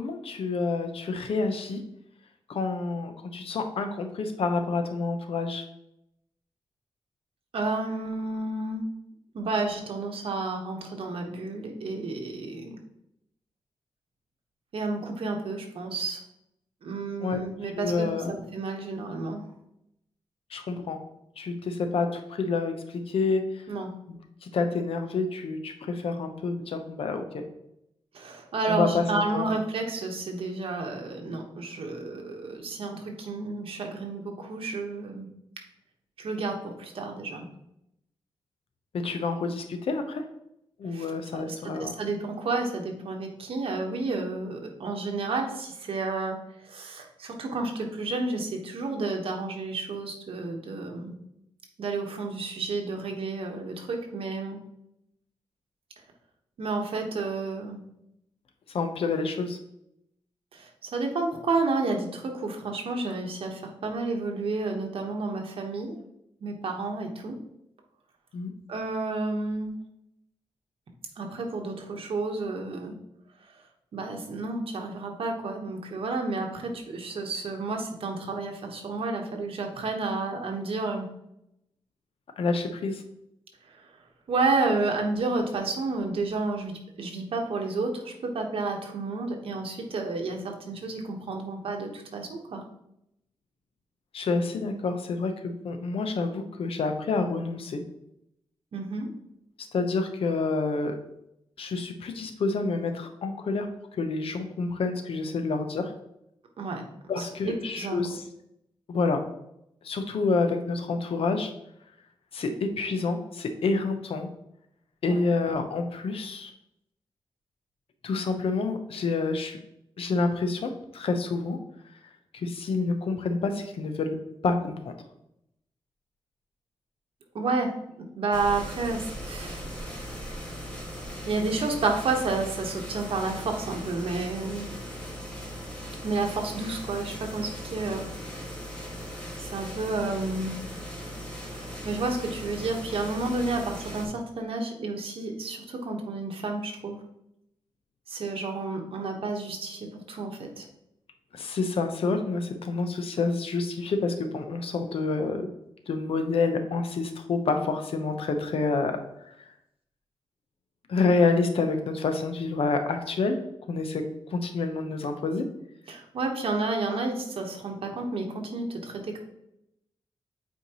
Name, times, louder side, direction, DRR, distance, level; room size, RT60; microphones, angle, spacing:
voice 1, 0.0-1.8 2.5-5.6 17.2-17.4 17.8-18.3 20.5-21.0 21.4-23.6 24.1-27.4 28.7-29.5 38.9-40.2 40.8-42.0 58.7-59.6 68.3-68.5 82.4-83.0 94.1-97.8 99.6-100.9 101.6-103.7 103.9-105.9 107.1-108.2 108.9-109.2 109.8-111.5 112.3-114.3 115.0-116.5 118.0-119.6 120.0-121.6 122.3-124.2 124.4-124.7 151.3-155.5 155.9-158.9 159.2-159.3 160.9-163.4 163.7-164.0 164.3-165.5, left 4 dB, 75° left, 7 dB, 0.8 m, -28 dB
voice 2, 7.5-8.9 9.3-12.7 14.7-16.2 16.8-19.4 23.7-23.9 28.1-35.3 36.2-37.4 40.9-41.0 41.3-46.4 46.7-51.1 51.8-54.6 56.6-57.8 60.5-66.0 66.4-67.4 68.7-69.7 71.2-72.9 73.9-81.1 84.3-92.6 98.7-99.1 106.6-106.8 107.2-108.0 112.4-112.5 115.1-115.2 127.3-127.7 128.0-129.6 131.3-134.7 136.0-138.1 139.4-140.5 141.5-147.0 148.1-150.7 165.9-169.2, right 3 dB, 70° right, 2 dB, 1.2 m, -31 dB
sound 1, 128.3-144.1, equal, 10° left, 1.8 m, -39 dB
8.2 x 4.5 x 3.0 m, 0.80 s
wide cardioid pair, 140°, 10 cm